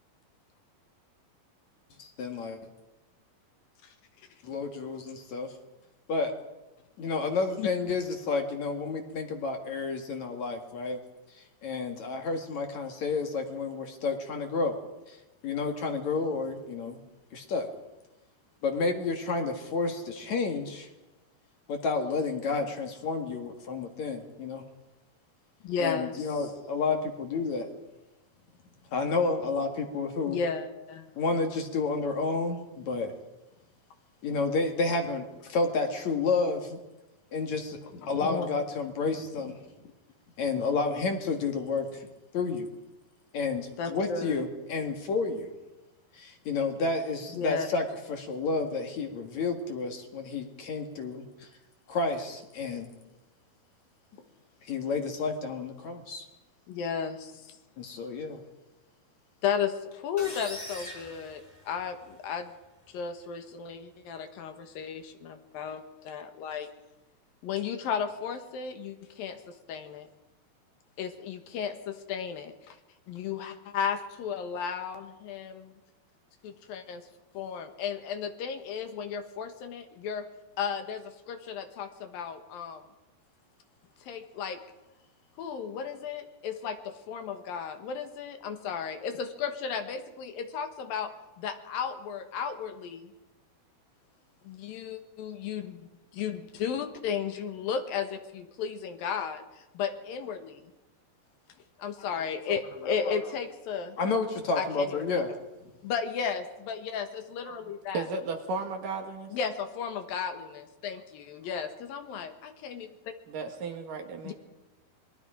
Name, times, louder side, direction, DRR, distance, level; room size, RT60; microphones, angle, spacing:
voice 1, 2.0-2.6 4.4-5.5 6.1-6.3 7.0-11.0 11.3-14.8 15.1-15.2 15.4-17.0 17.3-17.7 18.6-20.9 21.7-24.6 25.8-27.7 28.9-30.4 31.2-33.2 34.2-36.8 37.3-39.6 40.4-42.1 42.3-42.7 43.3-45.5 46.1-51.5 51.9-52.9 54.6-56.3 57.8-58.4 104.0-105.3, left 4 dB, 55° left, 4 dB, 2.9 m, -30 dB
voice 2, 25.6-26.4 30.3-31.1 38.0-38.6 43.8-44.4 47.3-47.7 56.7-57.6 59.4-62.5 62.9-66.7 67.4-70.1 71.0-72.8 73.1-75.7 76.4-77.1 77.3-80.3 80.6-82.9 84.0-84.6 85.4-93.1 94.4-100.7 101.8-104.0 104.5-105.0 105.8-108.0 109.3-112.9 114.2-114.3, left 7 dB, 70° left, 7 dB, 3.0 m, -34 dB
sound 1, 60.2-62.1, equal, 15° left, 1.5 m, -42 dB
voice 3, 107.9-109.3 113.3-114.3, right 3 dB, 65° right, 4 dB, 3.3 m, -34 dB
27.0 x 22.0 x 5.0 m, 1.0 s
omnidirectional pair, 4.4 m